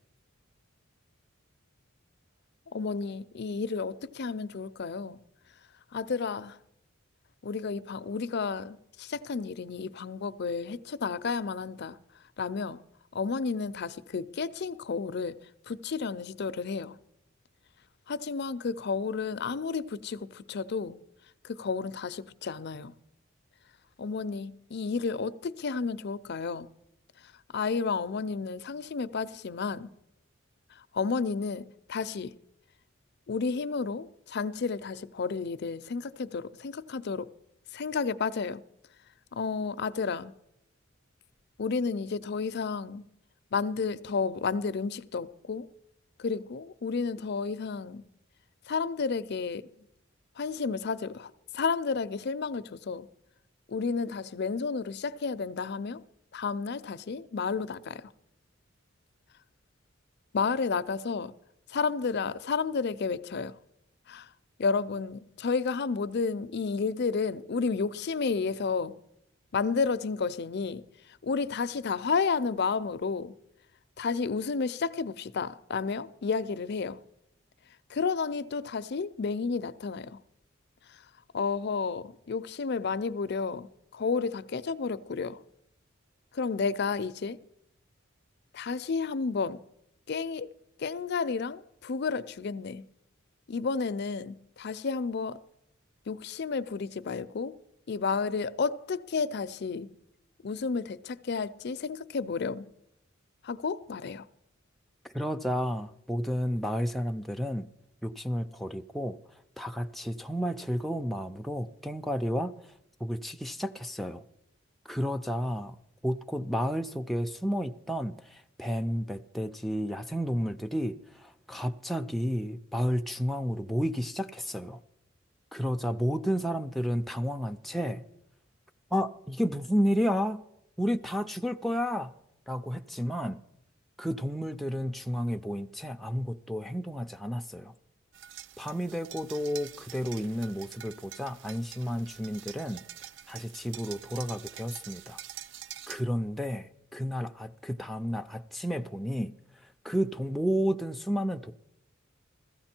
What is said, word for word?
어머니, 이 일을 어떻게 하면 좋을까요? 아들아, 우리가 이 방, 우리가 시작한 일이니 이 방법을 헤쳐나가야만 한다. 라며 어머니는 다시 그 깨진 거울을 붙이려는 시도를 해요. 하지만 그 거울은 아무리 붙이고 붙여도 그 거울은 다시 붙지 않아요. 어머니, 이 일을 어떻게 하면 좋을까요? 아이와 어머니는 상심에 빠지지만 어머니는 다시 우리 힘으로 잔치를 다시 벌일 일을 생각하도록, 생각하도록, 생각에 빠져요. 어, 아들아, 우리는 이제 더 이상 만들, 더 만들 음식도 없고, 그리고 우리는 더 이상 사람들에게 환심을 사지, 사람들에게 실망을 줘서 우리는 다시 맨손으로 시작해야 된다 하며 다음날 다시 마을로 나가요. 마을에 나가서 사람들, 사람들에게 외쳐요. 여러분, 저희가 한 모든 이 일들은 우리 욕심에 의해서 만들어진 것이니, 우리 다시 다 화해하는 마음으로 다시 웃으며 시작해 봅시다. 라며 이야기를 해요. 그러더니 또 다시 맹인이 나타나요. 어허, 욕심을 많이 부려 거울이 다 깨져버렸구려. 그럼 내가 이제 다시 한번 깽, 깽가리랑 북을 주겠네. 이번에는 다시 한번 욕심을 부리지 말고 이 마을을 어떻게 다시 웃음을 되찾게 할지 생각해 보렴 하고 말해요. 그러자 모든 마을 사람들은 욕심을 버리고 다 같이 정말 즐거운 마음으로 꽹과리와 북을 치기 시작했어요. 그러자 곳곳 마을 속에 숨어 있던 뱀, 멧돼지, 야생동물들이 갑자기 마을 중앙으로 모이기 시작했어요. 그러자 모든 사람들은 당황한 채, 아, 이게 무슨 일이야? 우리 다 죽을 거야! 라고 했지만 그 동물들은 중앙에 모인 채 아무것도 행동하지 않았어요. 밤이 되고도 그대로 있는 모습을 보자 안심한 주민들은 다시 집으로 돌아가게 되었습니다. 그런데 그날, 아, 그 다음날 아침에 보니 그 동- 모든 수많은 독,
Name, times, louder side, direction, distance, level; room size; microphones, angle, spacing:
voice 1, 2.7-5.2 5.9-6.6 7.4-12.0 12.4-12.8 13.1-15.4 15.7-17.0 18.1-21.0 21.4-22.9 24.0-26.7 27.5-29.9 30.9-32.3 33.3-37.3 37.7-38.6 39.3-40.3 41.6-43.0 43.5-45.7 46.2-48.1 48.7-49.7 50.4-53.1 53.7-56.0 56.3-58.1 60.3-61.3 61.7-63.6 64.1-64.3 64.6-69.0 69.5-70.9 71.2-73.3 74.0-77.0 77.9-80.2 81.3-85.4 86.3-87.4 88.5-89.6 90.1-90.5 90.8-92.9 93.5-95.4 96.1-97.5 97.9-99.9 100.4-102.7 103.4-104.2, left 5 dB, 55° left, 0.5 m, -31 dB
voice 2, 105.0-107.7 108.0-109.2 109.6-112.7 113.0-114.2 114.9-115.8 116.0-124.8 125.5-128.0 128.9-130.4 130.8-132.1 132.5-133.4 134.0-137.7 138.6-142.8 143.3-145.2 145.9-149.4 149.6-151.5, equal, ahead, 0.4 m, -31 dB
sound 1, 138.1-146.0, right 11 dB, 65° right, 0.4 m, -46 dB
15.5 x 14.0 x 4.4 m
head